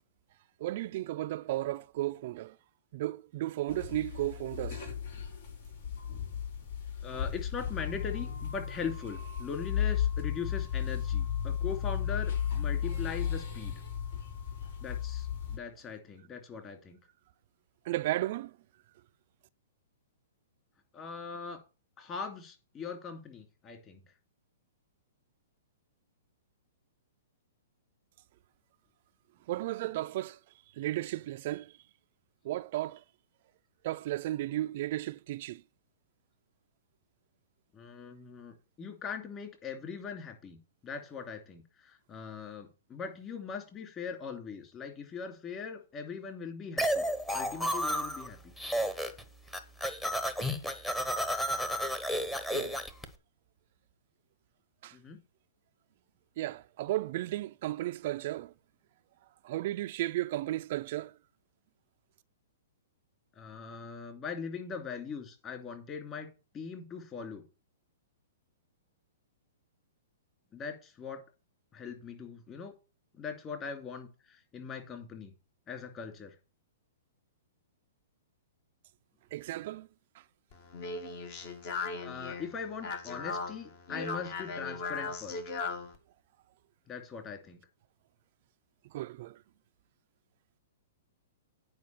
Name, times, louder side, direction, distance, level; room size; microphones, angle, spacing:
voice 1, 0.6-2.6 2.9-4.9 17.8-18.6 29.5-30.4 30.7-31.8 32.4-33.0 33.8-35.6 52.5-52.8 54.8-55.0 56.4-58.5 59.4-61.1 79.3-79.9 80.1-80.2 88.8-89.4, right 15 dB, 50° right, 0.4 m, -34 dB
sound 1, 3.7-15.6, left 9 dB, 70° left, 5.0 m, -34 dB
voice 2, 7.0-13.8 14.8-17.0 20.9-21.6 22.0-24.0 37.7-47.1 47.3-48.5 54.9-55.2 63.4-67.4 70.5-71.2 71.7-72.7 73.2-75.3 75.7-76.3 82.0-85.4 86.9-87.6, left 6 dB, 25° left, 2.8 m, -41 dB
sound 2, 46.8-48.3 48.6-49.2 49.5-53.0, equal, 5° left, 1.0 m, -32 dB
Speech, 80.5-86.0, left 4 dB, 50° left, 2.1 m, -38 dB
9.5 x 5.0 x 6.8 m
hypercardioid pair, 140°, 0 cm